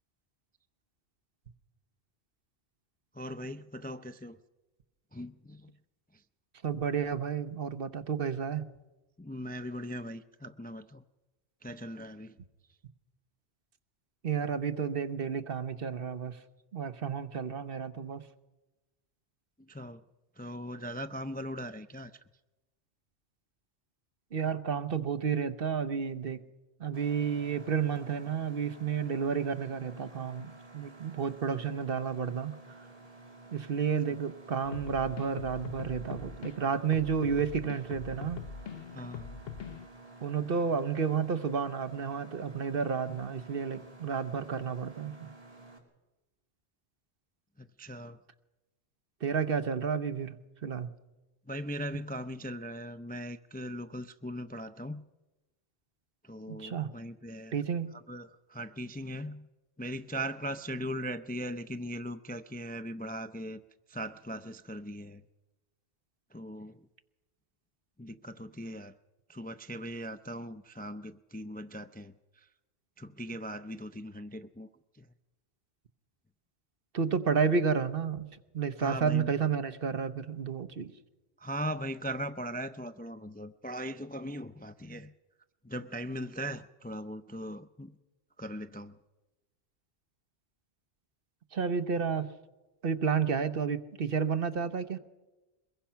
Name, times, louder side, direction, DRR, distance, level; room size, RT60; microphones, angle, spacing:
voice 1, 3.1-4.4 5.1-5.7 6.1-6.2 9.2-11.0 11.6-12.4 19.6-20.0 20.4-22.1 34.1-34.2 38.9-39.4 47.6-48.2 51.5-55.0 56.2-57.6 57.9-59.5 59.8-63.6 63.9-65.2 66.3-66.9 68.0-68.9 69.3-72.5 73.0-74.7 74.9-75.1 78.8-79.3 81.4-85.1 85.6-87.9 88.4-89.0, equal, 10° left, 11 dB, 0.4 m, -39 dB
voice 2, 6.6-8.6 14.2-16.4 16.7-18.2 24.3-26.4 26.8-32.5 33.5-38.4 40.2-45.3 49.2-50.9 56.5-56.9 57.5-58.0 76.9-78.3 78.5-80.9 91.5-92.3 92.8-95.0, right 6 dB, 60° right, 11 dB, 1.1 m, -31 dB
Mechanisms, 26.9-45.8, right 2 dB, 35° right, 3.1 m, -52 dB
sound 1, 34.7-36.5 36.9-39.9, left 7 dB, 65° left, 1.0 m, -42 dB
22.5 x 21.5 x 5.8 m, 1.1 s
omnidirectional pair, 1.1 m